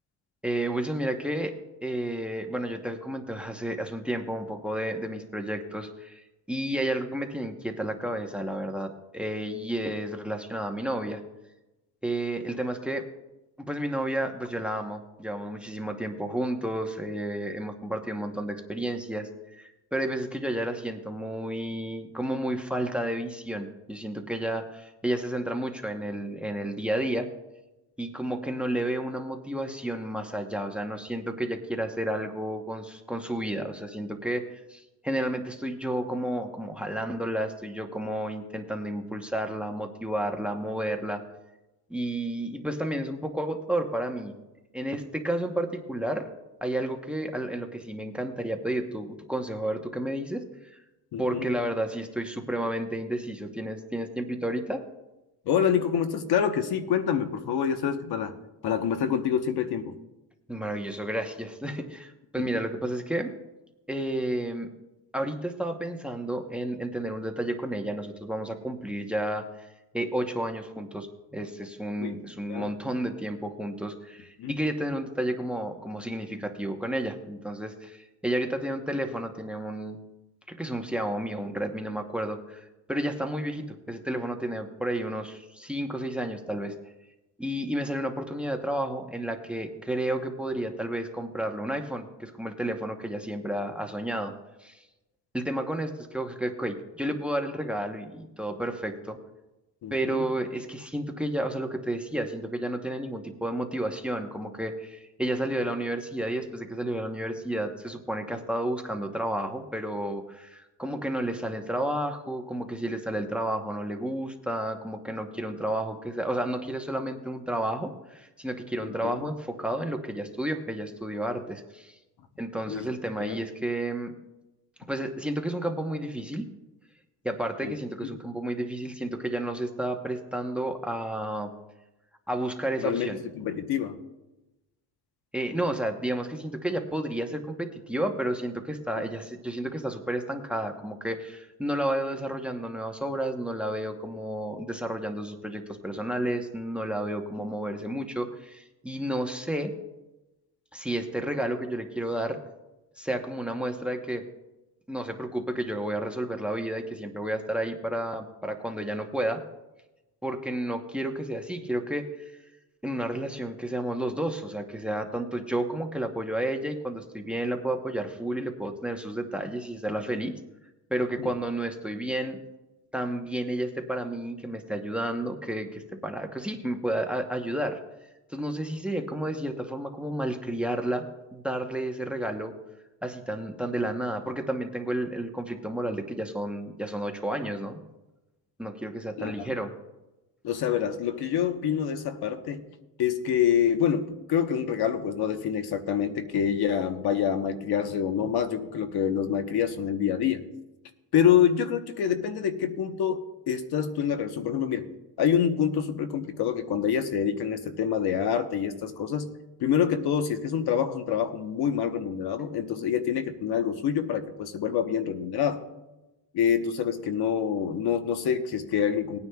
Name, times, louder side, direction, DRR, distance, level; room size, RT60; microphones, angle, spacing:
voice 1, 0.4-1.5 1.8-6.2 6.5-11.2 12.0-13.1 13.7-27.3 28.0-41.2 41.9-44.3 44.7-46.3 46.6-50.8 51.2-54.8 60.5-63.3 63.9-64.7 65.1-69.7 69.9-71.1 71.3-80.0 80.5-86.7 87.4-94.3 94.6-94.8 95.3-99.2 99.9-121.9 122.4-124.1 124.9-126.5 127.2-131.5 132.3-133.2 135.3-149.7 150.7-152.4 153.0-154.2 154.9-159.4 160.2-162.3 162.8-170.3 170.9-172.4 172.9-177.8 178.3-181.0 181.3-182.5 183.0-187.8 188.6-189.7, right 1 dB, 5° right, 5 dB, 0.9 m, -31 dB
voice 2, 51.1-51.5 55.5-58.3 58.6-60.0 62.4-62.5 72.0-72.2 72.5-72.7 74.4-74.6 99.8-100.2 118.8-119.3 122.7-122.9 123.2-123.4 127.6-127.7 128.1-128.2 132.8-134.0 171.2-171.3 189.2-189.5 190.4-192.6 193.0-200.4 201.1-204.9 205.2-209.3 209.6-215.6 216.3-219.2, left 8 dB, 65° left, 8 dB, 1.1 m, -26 dB
20.0 x 9.6 x 2.3 m, 1.0 s
cardioid pair, 135°, 41 cm